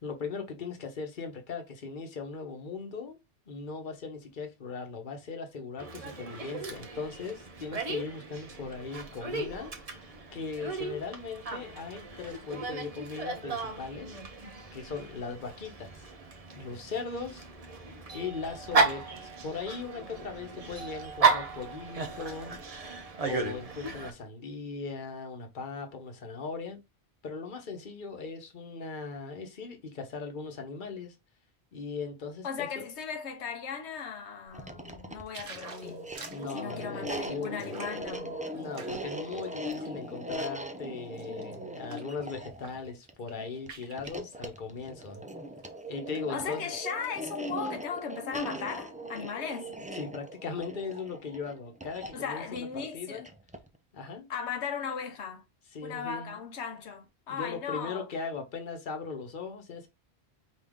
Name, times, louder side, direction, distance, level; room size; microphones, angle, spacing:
voice 1, 0.0-3.2 3.5-9.7 10.3-14.2 14.7-16.1 16.5-17.5 18.1-22.6 23.2-26.8 27.2-31.1 31.7-32.8 36.3-37.8 38.5-45.3 45.9-46.7 49.9-53.3 53.9-54.3 55.7-56.4 57.3-59.9, left 4 dB, 50° left, 1.1 m, -39 dB
Dog, 5.8-24.1, right 4 dB, 40° right, 0.8 m, -34 dB
voice 2, 32.4-36.1 36.5-38.4 46.3-49.7 52.1-53.2 54.3-55.4 55.8-58.0, left 6 dB, 85° left, 1.0 m, -37 dB
sound 1, 34.5-53.8, right 1 dB, 15° right, 0.3 m, -40 dB
sound 2, 35.3-40.0 40.5-42.2 42.5-42.9 43.1-44.2 45.0-45.2 45.6-46.7 47.0-47.1 47.4-48.2 48.7-48.8, right 4 dB, 55° right, 1.2 m, -49 dB
5.2 x 2.7 x 3.5 m
omnidirectional pair, 1.1 m